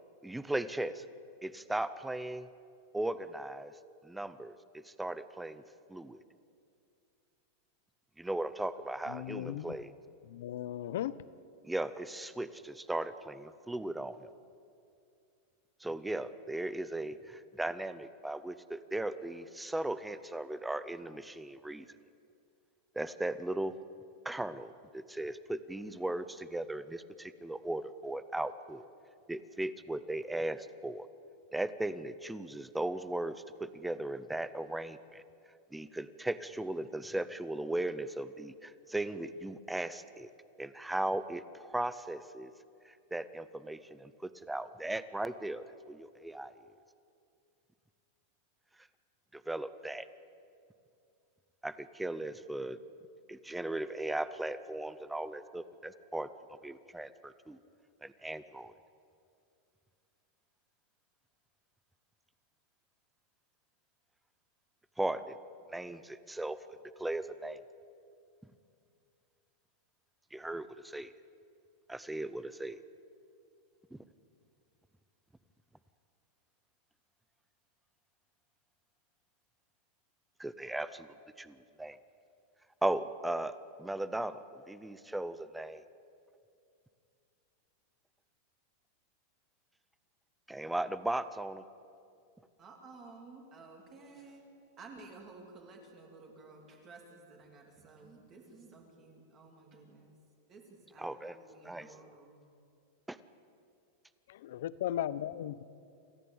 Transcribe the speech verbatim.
You play chess. It stopped playing organized numbers. It started playing fluid. You know what I'm talking about, how a human plays. Mm-hmm. Yeah, it switched and started playing fluid on him. So yeah, there is a dynamic by which the, there, the subtle hints of it are in the machine reasoning. That's that little kernel that says, put these words together in this particular order for an output that fits what they asked for. That thing that chooses those words to put together in that arrangement, the contextual and conceptual awareness of the thing that you asked it and how it processes that information and puts it out. That right there, that's where your A I is. Develop that. I could care less for generative A I platforms and all that stuff, but that's the part you're gonna be able to transfer to an Android. The part that names itself and declares a name. You heard what I said. I said what I said. Because they absolutely choose names. Oh, uh, Melodonna, D V's chose a name. Came out the box on him. Uh-oh, okay. I made a whole collection of little girl dresses that I gotta sew. This is so cute. Oh my goodness. This is Oh, that's absolutely nice. adorable. Every time I name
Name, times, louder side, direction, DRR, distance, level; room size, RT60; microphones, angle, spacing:
voice 1, 0.2-1.0 1.4-2.5 2.9-3.7 4.0-5.6 5.9-6.2 8.2-9.9 11.6-14.3 15.8-21.9 22.9-23.8 24.2-28.8 29.3-31.1 31.5-35.2 35.7-40.3 40.6-42.5 42.9-46.5 49.3-50.1 51.6-52.8 53.3-57.6 58.0-58.7 65.0-65.3 65.7-66.6 67.0-67.6 70.3-71.1 71.9-72.8 73.9-74.0 80.4-81.1 81.4-82.0 82.8-83.5 83.8-85.8 90.5-91.6 101.0-101.4 101.6-102.0 103.1-103.2, right 1 dB, 5° right, 14 dB, 0.5 m, -37 dB
voice 2, 9.1-9.8 10.2-11.2 104.3-105.6, left 12 dB, 60° left, 18 dB, 0.7 m, -37 dB
voice 3, 92.6-94.4 94.8-100.1 100.5-102.5, right 3 dB, 20° right, 2 dB, 2.8 m, -54 dB
28.0 x 14.5 x 8.7 m, 2.5 s
supercardioid pair, 180°, 0 cm